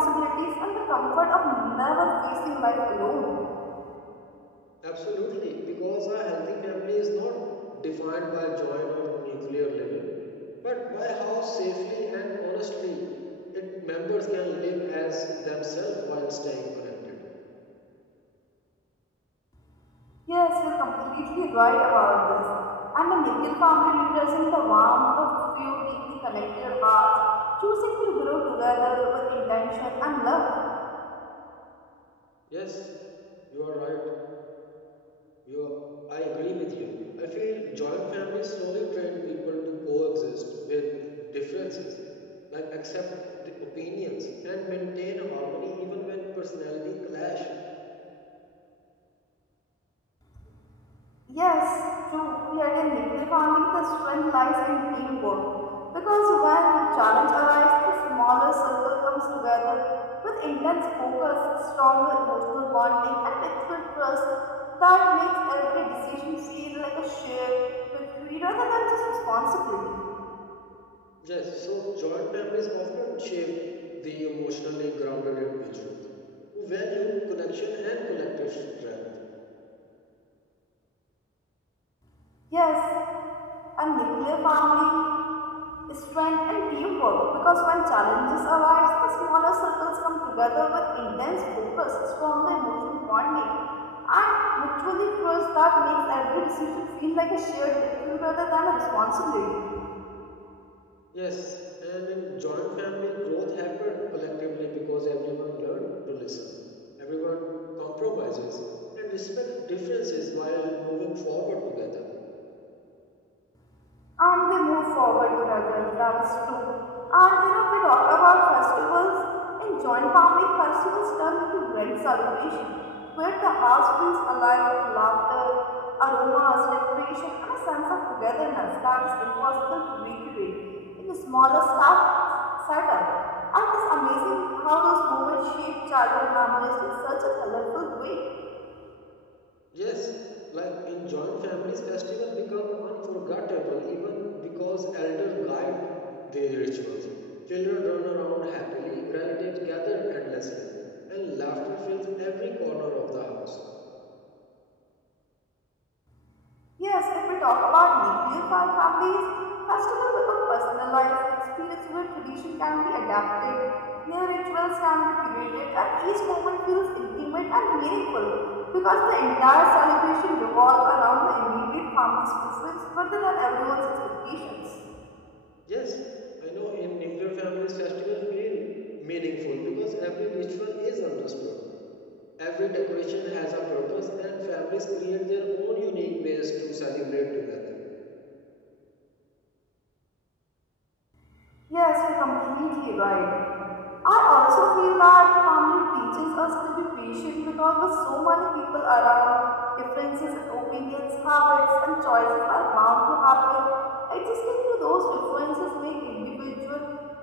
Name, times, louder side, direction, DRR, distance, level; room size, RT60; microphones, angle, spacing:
voice 1, 0.0-3.3 20.3-22.5 22.9-27.2 27.6-30.5 51.3-51.7 52.1-55.5 55.9-59.8 60.2-61.5 61.8-64.3 64.8-67.6 67.9-70.0 82.5-82.9 83.8-85.0 85.9-93.5 94.0-99.6 114.2-116.7 117.1-119.2 119.6-122.7 123.2-125.6 126.0-130.5 131.0-132.1 132.7-133.1 133.5-138.2 156.8-159.3 159.7-161.2 161.6-163.6 164.1-168.3 168.7-173.9 174.2-174.6 191.7-193.3 194.0-199.4 199.8-203.7 204.1-206.8, left 1 dB, 20° left, -2 dB, 2.8 m, -22 dB
voice 2, 4.8-7.4 7.7-10.1 10.6-13.0 13.5-17.2 32.5-32.9 33.5-34.0 35.5-35.7 36.1-41.9 42.5-43.1 43.4-47.5 71.2-73.5 74.0-76.0 76.5-79.1 101.1-106.5 107.0-108.6 109.0-112.0 139.7-140.2 140.5-145.8 146.1-147.1 147.5-150.7 151.1-153.6 175.7-176.0 176.4-178.6 179.0-181.6 182.4-187.7, left 1 dB, 65° left, 2 dB, 4.5 m, -30 dB
28.0 x 22.0 x 8.7 m, 2.9 s
head